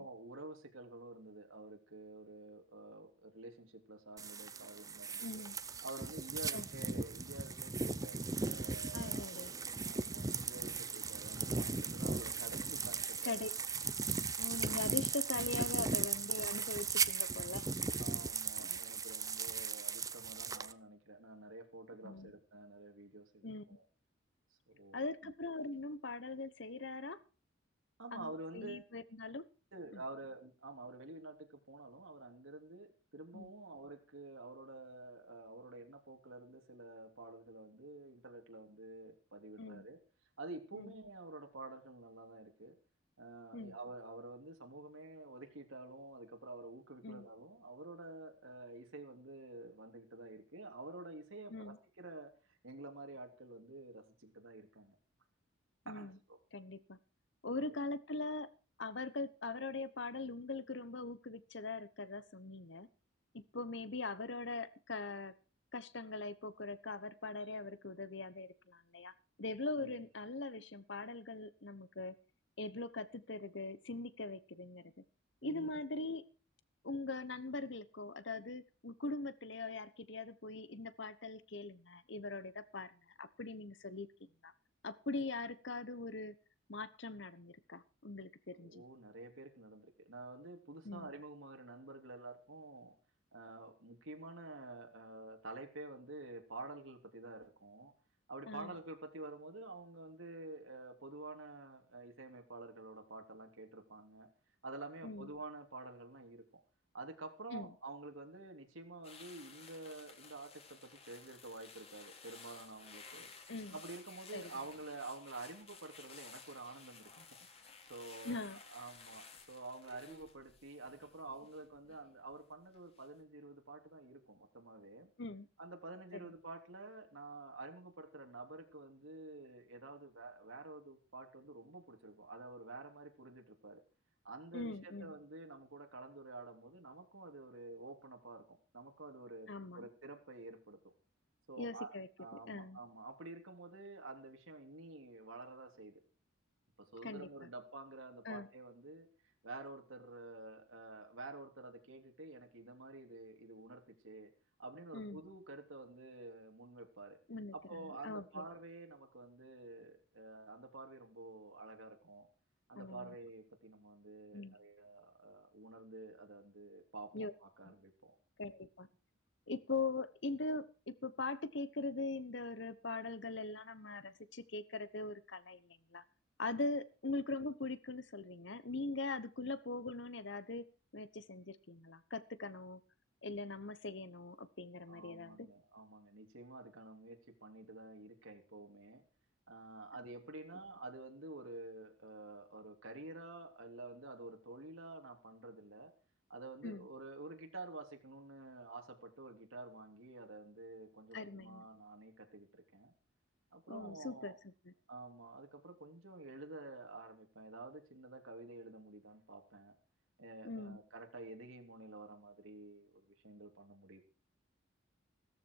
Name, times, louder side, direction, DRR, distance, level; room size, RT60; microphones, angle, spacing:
voice 1, 0.0-5.5 5.8-9.3 9.8-13.5 14.6-14.9 15.5-15.7 18.0-23.8 24.7-25.3 28.0-28.9 29.7-40.0 40.4-42.8 43.2-54.9 55.9-56.4 57.6-57.7 69.8-70.0 70.6-70.7 75.4-75.8 88.6-93.0 93.3-97.9 98.3-104.3 104.6-106.6 106.9-113.3 113.7-125.1 125.6-133.8 134.2-140.9 141.5-146.0 146.8-149.1 149.4-154.3 154.6-157.2 157.5-162.3 162.7-168.1 184.9-189.0 189.5-195.9 196.3-202.9 203.5-204.4 204.9-209.8 210.2-214.0, right 2 dB, 85° right, 4 dB, 3.3 m, -50 dB
sound 1, 4.2-20.7, right 5 dB, 15° right, 0.7 m, -38 dB
voice 2, 5.2-5.5 6.5-6.9 8.9-9.5 13.3-13.5 14.4-17.7 18.6-18.8 22.0-22.3 23.4-23.6 24.9-27.2 28.1-29.4 29.9-30.0 33.3-33.5 39.6-39.9 40.7-40.9 43.5-43.8 47.0-47.3 51.5-51.8 55.8-56.2 56.5-57.0 57.4-58.5 58.8-62.9 63.3-65.3 65.7-69.1 69.4-72.1 72.6-75.0 75.4-76.2 76.8-84.1 84.4-84.5 84.8-86.3 86.7-88.8 90.8-91.1 98.5-98.7 105.0-105.3 107.5-107.7 113.5-113.8 114.3-114.4 118.2-118.6 125.2-125.5 134.5-135.1 139.5-139.9 141.6-142.1 142.5-142.8 147.0-147.3 148.2-148.5 154.9-155.2 157.3-158.4 162.7-163.2 164.3-164.6 167.1-167.3 167.6-167.7 168.4-168.9 169.5-176.0 176.4-180.7 180.9-182.8 183.2-185.5 196.6-196.9 201.1-201.7 203.7-204.7 210.4-210.8, left 3 dB, 65° left, 16 dB, 1.2 m, -42 dB
sound 2, 109.0-122.4 122.7-123.1, left 5 dB, 30° left, 2.4 m, -56 dB
16.0 x 14.0 x 4.8 m, 0.35 s
head